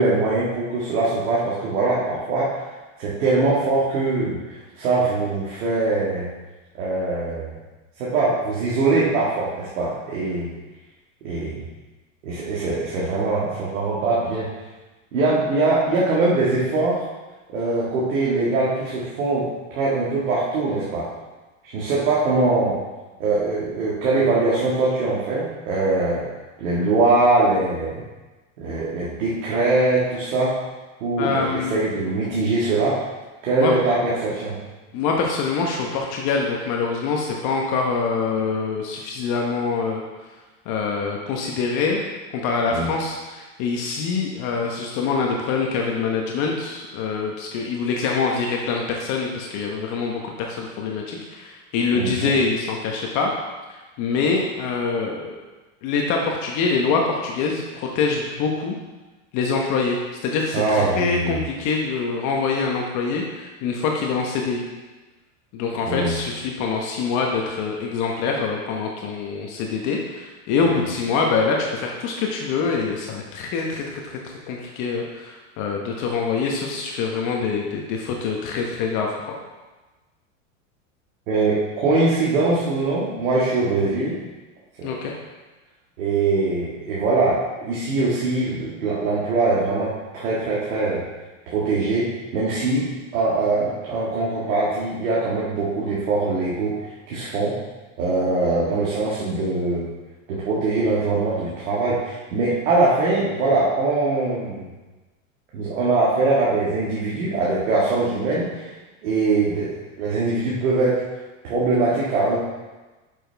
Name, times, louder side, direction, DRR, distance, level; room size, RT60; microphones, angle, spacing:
voice 1, 0.0-2.6 3.0-6.3 6.8-7.5 8.0-10.5 11.2-11.6 12.2-14.6 15.1-17.1 17.5-21.1 21.6-22.8 23.2-26.3 26.6-28.0 28.6-30.6 31.0-33.0 33.4-34.6 42.7-42.9 51.9-52.3 60.5-61.4 65.8-66.2 70.6-70.8 81.3-84.2 84.8-84.9 86.0-91.0 91.5-96.7 97.1-97.6 98.0-99.9 100.3-104.7 105.5-108.7 109.0-111.0 111.4-112.4, right 3 dB, 80° right, -6 dB, 1.8 m, -22 dB
voice 2, 31.2-31.8 33.6-33.7 34.9-40.0 40.7-42.0 42.3-53.3 53.7-55.3 55.8-58.7 59.3-64.6 65.5-79.3 84.8-85.1, left 4 dB, 50° left, 0 dB, 1.1 m, -25 dB
6.5 x 6.3 x 3.4 m, 1.2 s
supercardioid pair, 120°, 40 cm